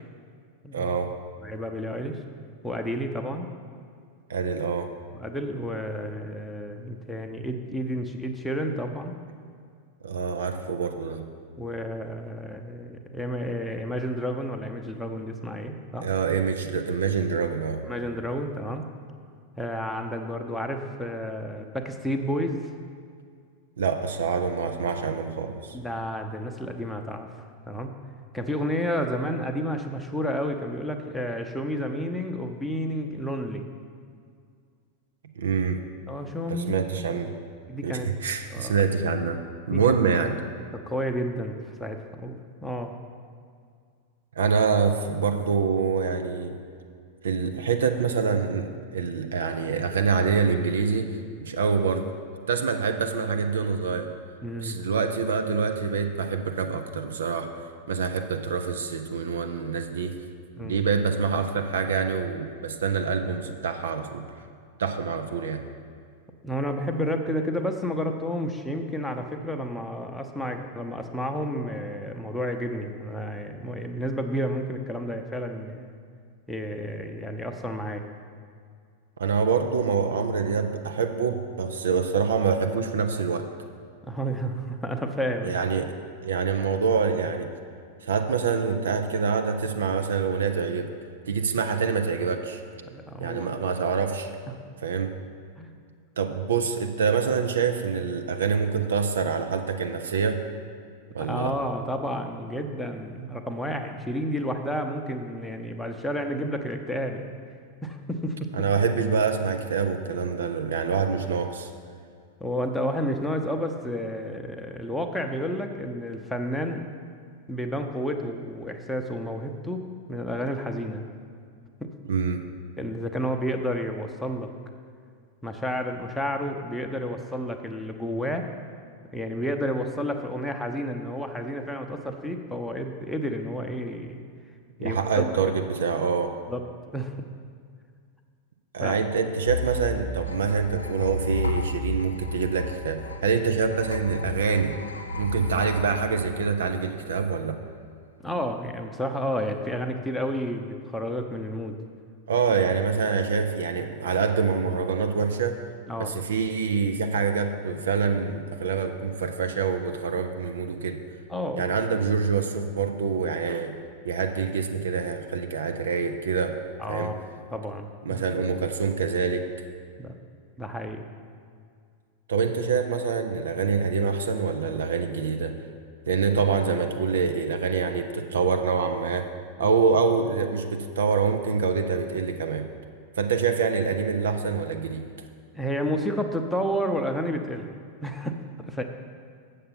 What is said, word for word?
اه. هيبقى بيلي ايليش واديلي طبعا. ادل اه. ادل و مين تاني، ايد ايدن ايد شيرن طبعا. اه عارفه برضه ده. و ايماجين دراجون ولا ايماج دراجون دي اسمها ايه صح؟ اه ايمج ايماجين دراجون اه. ايماجين دراجون تمام. آه عندك برضو عارف آه باك ستريت بويز. لا الصراحة ما اسمعش عنهم خالص. ده ده الناس القديمه هتعرف تمام. كان في اغنيه زمان قديمه ش- مشهوره قوي، كان بيقول لك show me the meaning of being lonely. امم. اه show ما me. سمعتش عنه. دي كانت آه سمعتش عنه. دي كانت المهم يعني كانت قويه جدا في ساعتها. اه انا ف- برضو يعني في الحتت مثلا ال... يعني اغاني عاديه الانجليزي مش قوي برضو. كنت اسمع بحب اسمع الحاجات دي وانا صغير. بس امم دلوقتي بقى دلوقتي بقيت بحب الراب اكتر بصراحه. مثلا احب ترافيس اتنين وعشرين الناس دي. دي بقيت بسمعها اكتر حاجه يعني. وبستنى الالبومز بتاعها على طول بتاعهم على طول يعني. هو انا بحب الراب كده كده، بس ما جربتهمش. يمكن على فكره لما اسمع لما اسمعهم آه، الموضوع يعجبني انا م- بنسبه كبيره. ممكن الكلام ده فعلا ي- يعني يأثر معايا. انا برضو مو- عمرو دياب احبه بس بصراحه ما بحبوش في نفس الوقت. انا فاهم. يعني يعني الموضوع يعني ساعات مثلا وانت قاعد كده قاعدة تسمع مثلا أغنية تعجبك تيجي تسمعها تاني ما تعجبكش. يعني هو ما, ما تعرفش. فاهم. طب بص انت مثلا شايف ان الأغاني ممكن تأثر على حالتك النفسية ولا؟ اه طبعا جدا. رقم واحد شيرين دي لوحدها ممكن يعني بعد الشارع نجيب لك الاكتئاب. أنا ما بحبش بقى أسمع كتاب والكلام ده يعني الواحد مش ناقص. هو انت واحد مش ناقص اه، بس آه، الواقع بيقول لك ان الفنان بيبان قوته واحساسه وموهبته من الاغاني الحزينه. امم. ان اذا كان هو بيقدر يوصل لك مشاعر مشاعره، بيقدر يوصل لك اللي جواه. يعني بيقدر يوصل لك في الاغنيه حزينه ان هو حزينه فعلا متاثر فيك، فهو قد- قدر ان هو ايه يحقق يوصل لك التارجت بتاعه اه. بالظبط. يعني انت انت شايف مثلا طب مثلا انت تقول هو في شيرين ممكن تجيب لك اكتئاب هل انت شايف مثلا ان الاغاني ممكن تعالج بقى حاجه زي كده تعالج الاكتئاب ولا؟ اه يعني بصراحه اه يعني في اغاني كتير قوي بتخرجك من المود. اه يعني مثلا انا شايف يعني على قد ما المهرجانات وحشه بس اه في في حاجات فعلا اغلبها بتكون فرفشه وبتخرج من المود وكده. يعني اه عندك جورج وسوف برضه يعني يهدي الجسم كده يخليك قاعد رايق كده فاهم. اه طبعا. مثلا ام كلثوم كذلك. ده ده حقيقي. طب انت شايف مثلا إن الاغاني القديمه احسن ولا الاغاني الجديده؟ لان طبعا زي ما تقول الاغاني يعني بتتطور نوعا ما او او مش بتتطور وممكن جودتها بتقل كمان. فانت شايف يعني القديم اللي احسن ولا الجديد؟ هي الموسيقى بتتطور والاغاني بتقل.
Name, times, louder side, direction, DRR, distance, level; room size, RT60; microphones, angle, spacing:
voice 1, 0.7-1.2 4.3-4.9 10.0-11.2 16.0-17.8 23.8-25.8 35.4-35.8 36.5-37.3 37.8-39.4 39.7-40.4 44.4-46.6 47.2-52.1 52.5-54.1 54.6-57.5 57.9-60.2 60.6-64.2 64.8-65.6 79.2-83.5 85.4-85.9 86.2-87.5 88.0-90.9 91.3-92.6 93.2-94.3 94.8-95.2 96.2-100.4 101.1-101.5 108.5-111.7 122.0-122.4 134.8-136.3 138.7-144.7 145.2-147.6 152.3-155.6 156.0-161.0 161.6-163.8 164.0-166.6 166.9-167.1 168.0-169.5 172.3-175.6 176.1-179.3 179.6-182.7 183.2-185.1, right 5 dB, 65° right, 6 dB, 0.5 m, -26 dB
voice 2, 1.4-2.2 2.6-3.5 5.1-9.1 11.6-16.1 17.8-18.8 19.6-22.6 25.7-27.3 27.6-27.9 28.3-33.7 36.1-37.2 37.7-38.1 38.5-38.8 39.7-39.8 40.9-42.9 54.4-54.8 60.6-60.8 66.4-76.0 76.5-78.0 84.0-85.6 92.9-93.5 95.6-95.7 101.2-107.4 107.8-108.5 112.4-116.9 117.5-121.0 121.8-121.9 122.8-124.5 125.4-128.5 129.1-134.2 134.8-135.3 136.5-136.6 136.9-137.3 138.8-139.0 148.2-151.8 155.9-156.1 161.3-161.7 166.8-167.2 167.5-168.2 170.0-170.2 170.6-171.0 179.6-179.8 185.5-188.8, equal, 5° left, 4 dB, 0.7 m, -31 dB
sound 1, 139.4-147.0, left 2 dB, 75° left, 0.5 m, -32 dB
7.5 x 6.7 x 5.9 m, 2.1 s
figure-of-eight pair, 90°, 0 cm